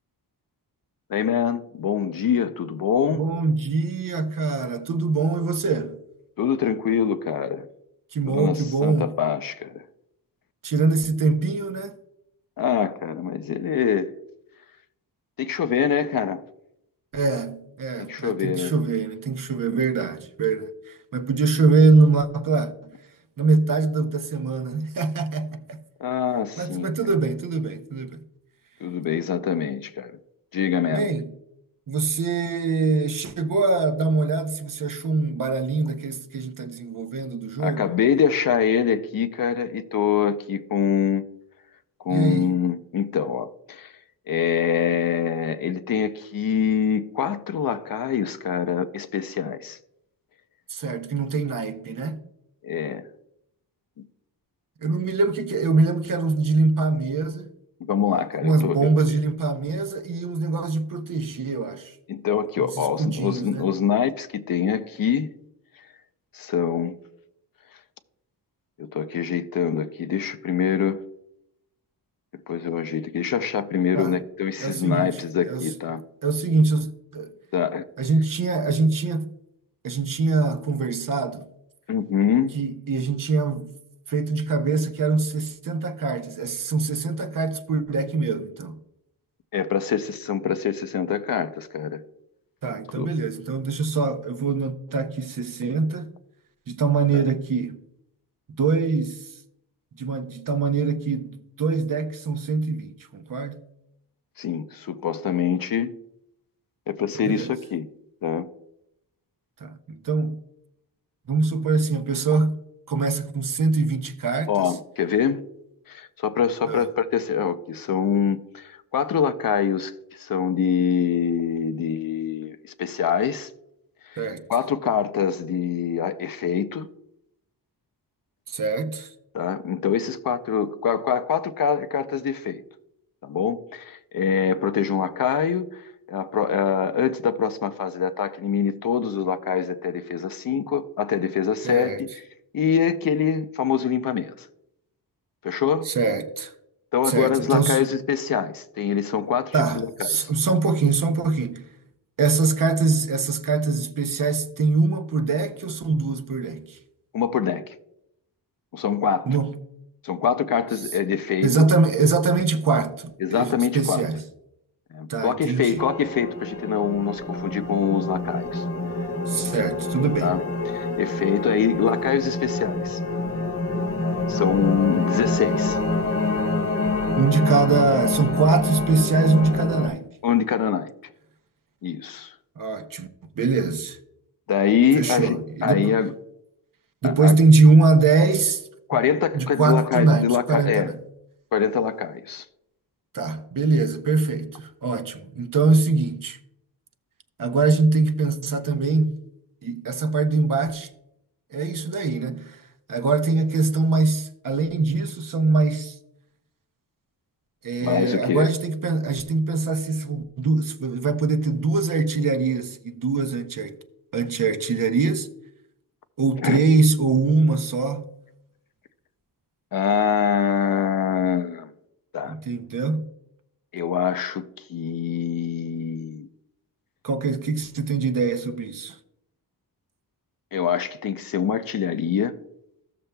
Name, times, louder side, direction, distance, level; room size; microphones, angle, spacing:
voice 1, 1.1-3.2 6.4-7.7 8.3-9.8 12.6-14.1 15.4-16.4 18.0-18.7 26.0-27.0 28.8-30.1 30.5-31.1 37.6-41.2 42.0-43.9 44.3-49.8 52.6-53.0 57.8-58.9 62.1-65.3 66.3-66.9 68.8-71.0 72.5-76.0 77.5-77.8 81.9-82.6 89.5-92.0 93.0-93.1 97.1-97.2 104.4-105.9 106.9-107.9 108.2-108.5 114.5-115.4 115.9-123.5 124.1-124.2 124.5-126.9 129.3-132.6 133.2-141.9 142.5-144.5 145.4-145.9 146.9-150.3 157.1-157.7 158.7-159.3 160.0-161.7 163.2-164.0 164.9-168.6 170.2-170.4 170.7-173.0 174.3-175.8 180.2-180.9 181.8-182.4 184.5-186.1 187.0-187.4 188.9-190.9 191.5-192.5 207.8-208.5 216.4-216.6 219.7-221.7 222.1-222.3 223.7-226.3 230.5-232.3, left 8 dB, 55° left, 0.5 m, -24 dB
voice 2, 3.1-6.0 8.1-9.1 10.6-11.9 17.1-22.7 23.4-25.8 26.6-28.2 30.9-31.2 31.9-37.8 42.1-42.5 50.7-52.2 54.8-57.5 58.4-61.9 62.6-63.7 73.9-74.1 74.6-75.2 75.5-75.6 76.2-77.3 78.0-79.3 79.8-81.4 82.5-83.7 84.1-88.7 92.6-96.1 96.7-97.8 98.6-99.2 100.0-101.3 101.6-103.6 107.2-107.5 109.6-110.4 111.3-112.6 112.9-114.7 116.7-116.9 124.2-124.4 128.5-129.1 141.6-142.0 145.8-146.5 147.1-147.8 149.5-151.6 152.2-156.8 159.3-159.5 161.4-164.2 165.1-165.8 169.3-170.4 177.2-180.1 182.6-183.1 183.4-184.0 185.0-185.9 187.0-188.6 189.3-190.9 193.1-196.4 197.4-199.2 199.6-200.9 201.5-202.6 202.9-205.9 207.6-213.8 214.1-215.3 216.2-218.1 222.3-223.1 227.0-229.0, right 4 dB, 50° right, 0.7 m, -23 dB
sound 1, 165.8-179.9, left 3 dB, 35° left, 1.0 m, -27 dB
15.0 x 6.7 x 2.2 m
wide cardioid pair, 160°, 42 cm